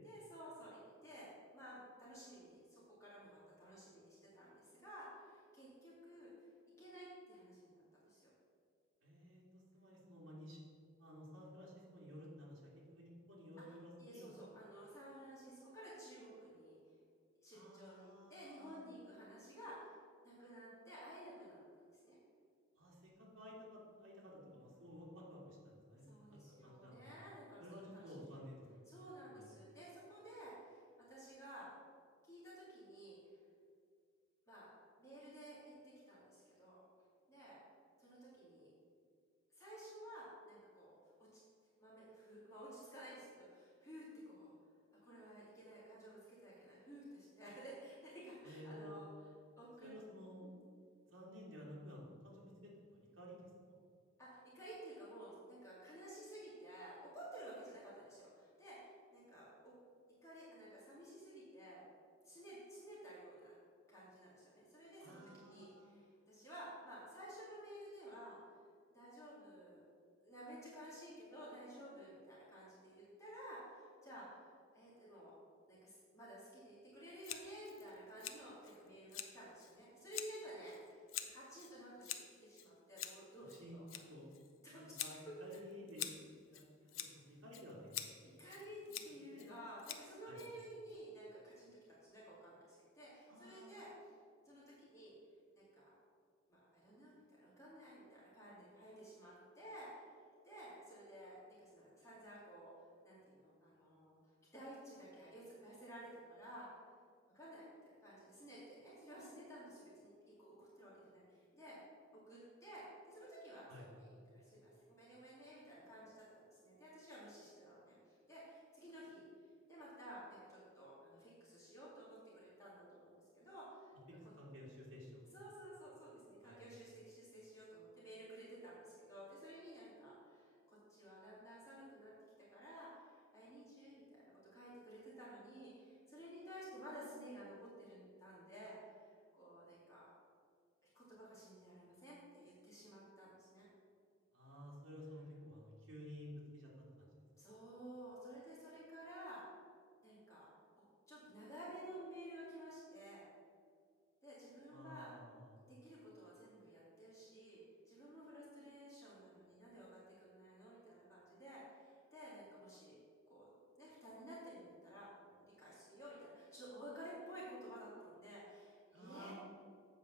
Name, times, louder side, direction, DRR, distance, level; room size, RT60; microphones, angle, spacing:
voice 1, 0.0-6.3 6.8-8.3 13.6-13.7 14.0-16.8 17.4-21.6 22.0-22.2 26.1-27.6 27.9-28.1 28.9-31.7 32.2-33.2 34.5-36.8 37.3-37.6 38.0-38.7 39.5-41.4 41.8-44.5 45.0-49.1 49.6-49.9 50.4-50.5 54.2-59.8 60.1-61.8 62.2-63.6 63.9-68.4 68.9-69.8 70.2-75.3 75.7-82.1 82.4-84.0 84.6-85.4 86.9-87.1 88.2-94.1 94.4-95.1 95.6-95.9 96.5-100.2 100.4-104.2 104.5-106.8 107.3-110.1 110.4-111.8 112.1-116.2 116.6-119.2 119.7-123.9 125.3-132.1 132.4-134.0 134.3-140.1 140.9-143.7 147.4-149.4 150.0-150.5 151.1-153.3 154.2-155.1 155.7-163.0 163.3-169.3, right 1 dB, 15° left, -9 dB, 2.3 m, -54 dB
voice 2, 9.0-10.6 11.0-12.6 12.9-14.3 17.5-18.8 22.8-26.1 26.6-27.1 27.6-29.1 29.3-29.5 48.4-49.0 49.8-50.5 51.1-53.4 65.0-65.9 83.6-83.8 84.1-84.3 84.7-88.3 89.3-89.5 90.2-90.4 93.3-93.8 113.7-113.9 124.2-125.2 126.4-126.6 144.3-146.7 147.0-147.1 154.7-155.5 168.9-169.3, equal, 70° right, -5 dB, 2.4 m, -54 dB
Scissors, 77.2-90.9, left 10 dB, 75° left, 0.6 m, -49 dB
8.1 x 4.7 x 6.6 m, 2.2 s
head